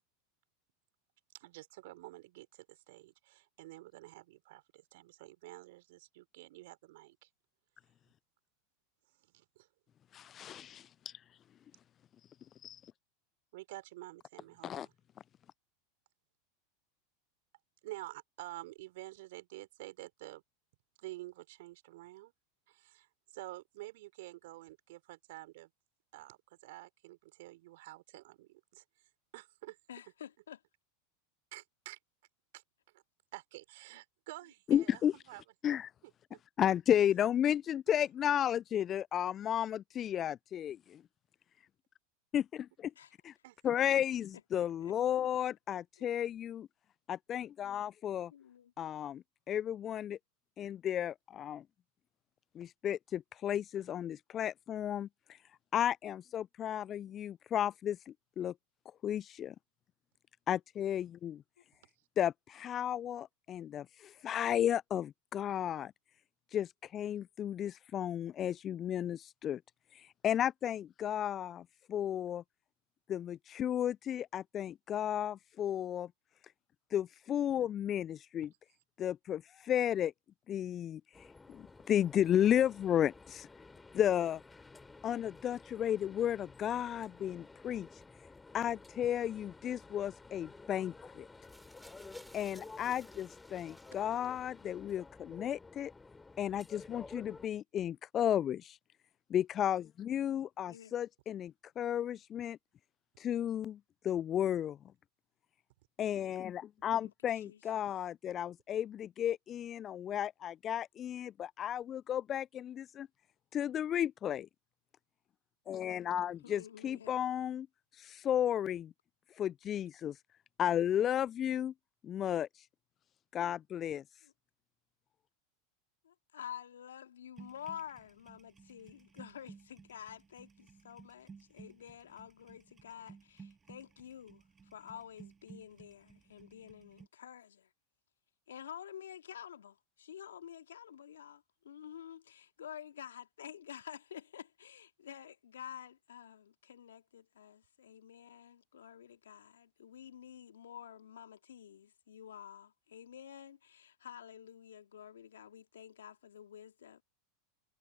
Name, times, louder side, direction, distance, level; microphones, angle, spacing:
voice 1, 1.3-7.3 9.2-9.7 13.5-14.9 17.8-20.4 21.0-22.3 22.7-25.7 26.1-29.8 31.5-32.0 32.5-32.6 32.9-33.0 33.3-35.4 35.7-36.4 37.9-38.0 43.4-43.6 78.4-78.5, right 18 dB, 65° right, 3.8 m, -50 dB
voice 2, 10.1-10.9 12.6-12.8 14.6-14.9 34.7-35.1 35.6-35.9 36.6-41.0 42.3-42.9 43.2-43.3 43.6-46.7 47.1-48.3 48.8-50.2 50.6-51.6 52.6-55.1 55.7-58.5 59.0-59.5 60.5-61.4 62.2-65.9 66.5-69.6 69.9-72.4 73.1-76.1 76.9-78.5 79.0-80.1 80.5-81.0 81.5-83.5 83.9-84.4 85.0-87.9 88.5-91.3 92.3-95.9 96.4-98.8 99.3-102.6 103.2-103.8 104.0-104.8 106.0-113.1 113.5-114.5 115.7-117.7 118.0-118.9 119.4-120.2 120.6-121.7 122.0-122.5 123.3-124.0, left 10 dB, 35° left, 0.3 m, -33 dB
voice 3, 29.9-30.6 43.0-43.1 44.6-44.9 46.0-46.1 48.3-48.7 57.1-57.2 100.6-100.9 107.0-107.6 116.4-117.1 124.2-124.3 126.0-134.4 134.7-137.7 138.5-157.0, left 9 dB, 75° left, 2.4 m, -49 dB
sound 1, 81.1-97.5, left 3 dB, 15° left, 5.8 m, -53 dB
sound 2, 91.4-94.7 95.6-95.7, right 1 dB, 5° right, 6.9 m, -60 dB
sound 3, 127.4-137.1, right 5 dB, 20° right, 6.7 m, -57 dB
hypercardioid pair, 90°, 0 cm